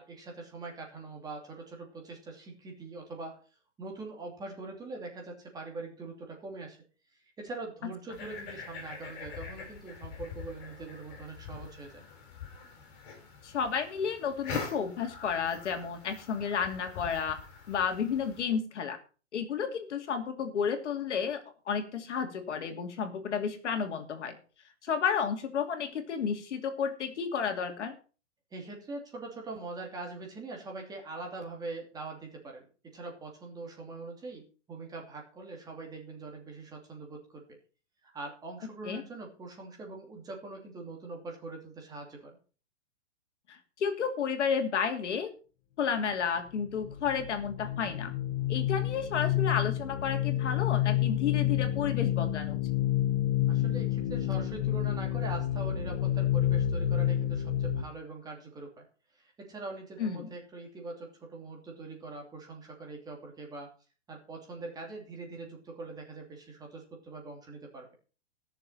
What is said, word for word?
একসাথে সময় কাটানো বা ছোট, ছোট প্রচেষ্টার স্বীকৃতি অথবা নতুন অভ্যাস গড়ে তুললে দেখা যাচ্ছে পারিবারিক দূরত্বটা কমে আসে। এছাড়াও ধৈর্য আচ্ছা। ধরে যদি সামনে আগানো যায় তখনও কিন্তু সম্পর্কগুলো নিজেদের মধ্যে অনেক সহজ হয়ে যায়। সবাই মিলে নতুন কিছু অভ্যাস করা যেমন একসঙ্গে রান্না করা বা বিভিন্ন গেমস খেলা এগুলো কিন্তু সম্পর্ক গড়ে তুললে অনেকটা সাহায্য করে এবং সম্পর্কটা বেশ প্রাণবন্ত হয়। সবার অংশগ্রহণ এক্ষেত্রে নিশ্চিত করতে কি করা দরকার? এক্ষেত্রে ছোট, ছোট মজার কাজ বেছে নিয়ে সবাইকে আলাদাভাবে দাওয়াত দিতে পারেন। এছাড়া পছন্দ ও সময় অনুযায়ী ভূমিকা ভাগ করলে সবাই দেখবেন যে অনেক বেশি স্বচ্ছন্দ বোধ করবে। আর ওকে। অংশগ্রহণের জন্য প্রশংসা এবং উদযাপনও কিন্তু নতুন অভ্যাস গড়ে তুলতে সাহায্য করে। কেউ কেউ পরিবারের বাইরে খোলামেলা কিন্তু ঘরে তেমনটা হয় না। এটা নিয়ে সরাসরি আলোচনা করা কি ভালো নাকি ধীরে ধীরে পরিবেশ বদলানো উচিত? আসলে এক্ষেত্রে সরাসরি তুলনা না করে আস্থা ও নিরাপত্তার পরিবেশ তৈরি করাটাই কিন্তু সবচেয়ে ভালো এবং কার্যকর উপায়। এছাড়াও নিজেদের হুম। মধ্যে একটু ইতিবাচক ছোট মুহূর্ত তৈরি করা, প্রশংসা করে একে অপরকে বা তার পছন্দের কাজে ধীরে ধীরে যুক্ত করলে দেখা যায় বেশি স্বতঃস্ফূর্তভাবে অংশ নিতে পারবে।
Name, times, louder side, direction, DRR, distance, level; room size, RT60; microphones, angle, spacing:
voice 1, 0.0-3.4 3.8-6.8 7.1-12.0 28.5-37.6 38.0-42.4 53.5-58.9 59.1-63.7 64.1-67.9, right 3 dB, 10° right, 0 dB, 2.8 m, -43 dB
sound 1, 8.1-18.4, left 5 dB, 40° left, 6.6 m, -44 dB
voice 2, 13.4-17.4 17.7-19.0 19.3-24.4 24.8-28.0 38.8-39.0 43.5-45.3 45.8-48.1 48.5-52.6 60.0-60.3, left 6 dB, 70° left, 6 dB, 2.7 m, -32 dB
sound 2, 46.6-57.8, left 12 dB, 20° left, 0.5 m, -29 dB
16.5 x 6.9 x 5.7 m, 0.37 s
hypercardioid pair, 160°, 36 cm